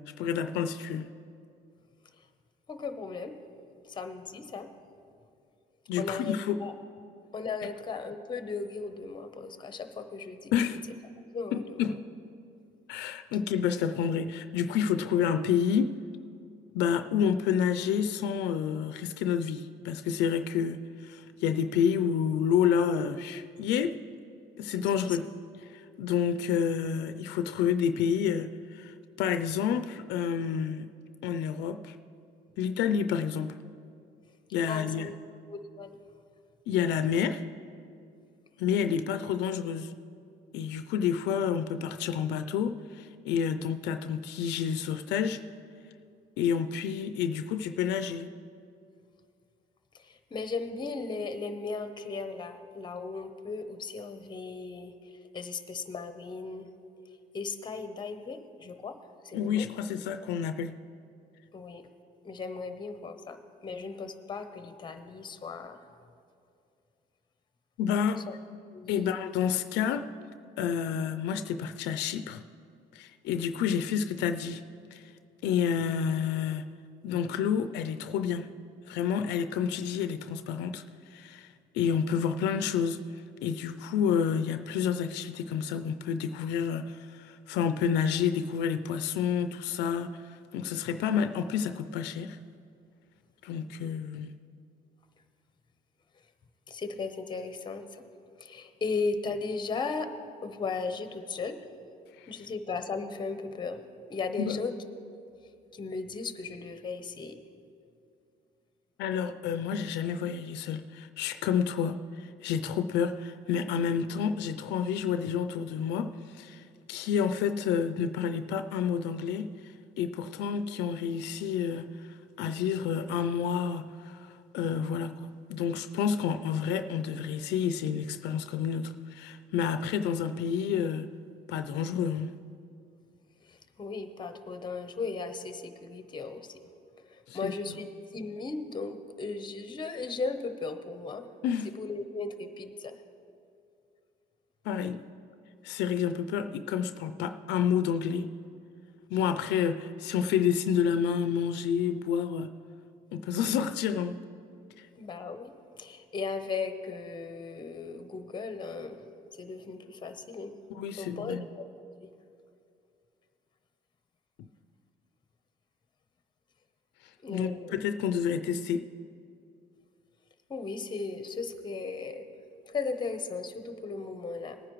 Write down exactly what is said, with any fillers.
Je pourrais t'apprendre si tu veux. Aucun problème. Samedi, ça. Du on coup, il faut... On arrêtera un peu de rire de moi parce qu'à chaque fois que je dis que je ne sais pas. Ok, bah je t'apprendrai. Du coup, il faut trouver un pays bah, où on peut nager sans euh, risquer notre vie. Parce que c'est vrai qu'il y a des pays où l'eau, là, euh, yeah, c'est dangereux. Donc, euh, il faut trouver des pays, euh, par exemple, euh, en Europe, l'Italie, par exemple. Il y a, il y a, il y a la mer, mais elle n'est pas trop dangereuse. Et du coup, des fois, on peut partir en bateau, et euh, donc tu as ton petit gilet de sauvetage, et, on puis, et du coup, tu peux nager. Mais j'aime bien les, les mers claires, là, là où on peut observer les espèces marines et skydiver, je crois. Oui, je crois que c'est ça qu'on appelle. Oui, j'aimerais bien voir ça. Mais je ne pense pas que l'Italie soit... Ben, soit... et ben, dans ce cas, euh, moi, j'étais partie à Chypre. Et du coup, j'ai fait ce que tu as dit. Et euh, donc, l'eau, elle est trop bien. Vraiment, elle est, comme tu dis, elle est transparente. Et on peut voir plein de choses. Et du coup, euh, il y a plusieurs activités comme ça où on peut découvrir... Enfin, on peut nager, découvrir les poissons, tout ça. Donc, ça serait pas mal. En plus, ça coûte pas cher. Donc... Euh... C'est très intéressant, ça. Et tu as déjà voyagé toute seule? Je sais pas, ça me fait un peu peur. Il y a des bah. gens qui, qui me disent que je devrais essayer. Alors, euh, moi, j'ai jamais voyagé seule. Je suis comme toi. J'ai trop peur. Mais en même temps, j'ai trop envie. Je vois des gens autour de moi qui, en fait, euh, ne parlaient pas un mot d'anglais et pourtant qui ont réussi euh, à vivre un mois. Euh, voilà, quoi. Donc, je pense qu'en en vrai, on devrait essayer. C'est une expérience comme une autre. Mais après, dans un pays euh, pas dangereux. Hein. Oui, pas trop dangereux et assez sécuritaire aussi. Moi, je suis timide, donc j'ai un peu peur pour moi. C'est pour les intrépides, ça. Pareil. C'est vrai que j'ai un peu peur. Et comme je parle pas un mot d'anglais, bon, après, euh, si on fait des signes de la main, manger, boire, euh, on peut s'en sortir. Hein. Bah oui. Et avec euh, Google, hein, c'est devenu plus facile. Oui, on c'est vrai. Donc peut-être qu'on devrait tester. Oui, c'est, ce serait très intéressant, surtout pour le moment là.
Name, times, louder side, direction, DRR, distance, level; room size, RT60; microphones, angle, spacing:
voice 1, 0.2-1.1 5.9-6.6 10.5-10.8 11.5-12.0 12.9-15.9 16.7-24.0 24.6-25.3 25.6-30.9 31.2-31.9 32.6-33.6 34.5-35.1 36.7-37.4 38.6-39.9 40.5-45.4 46.4-48.3 59.3-60.7 67.8-68.2 68.9-70.1 70.6-72.4 72.9-74.6 74.9-75.0 75.4-76.7 77.0-78.5 78.9-80.8 81.1-83.0 83.4-92.4 93.4-94.3 102.2-102.3 104.4-104.6 109.0-116.6 116.9-119.5 120.0-131.1 131.5-132.3 137.3-137.8 141.4-141.7 144.7-145.0 145.6-148.3 149.1-152.5 153.1-154.2 154.8-154.9 160.7-161.4 167.3-168.8, left 7 dB, 85° left, 10 dB, 0.4 m, -29 dB
voice 2, 2.7-3.4 3.9-4.7 6.0-6.7 7.3-10.8 11.3-11.8 24.7-25.2 34.7-35.2 35.5-36.0 38.8-39.0 49.9-56.7 57.3-59.0 59.2-59.7 61.5-61.9 62.2-65.8 68.3-68.4 68.7-69.2 96.7-98.0 98.4-100.1 100.4-101.6 102.3-103.8 104.1-104.7 105.7-107.4 133.4-136.6 137.0-141.3 141.8-143.0 155.0-159.0 159.3-160.5 161.0-161.6 162.0-162.1 167.2-167.8 170.5-172.3 172.7-174.6, left 4 dB, 25° left, 8 dB, 0.8 m, -37 dB
19.0 x 9.7 x 3.1 m, 2.4 s
cardioid pair, 120°, 17 cm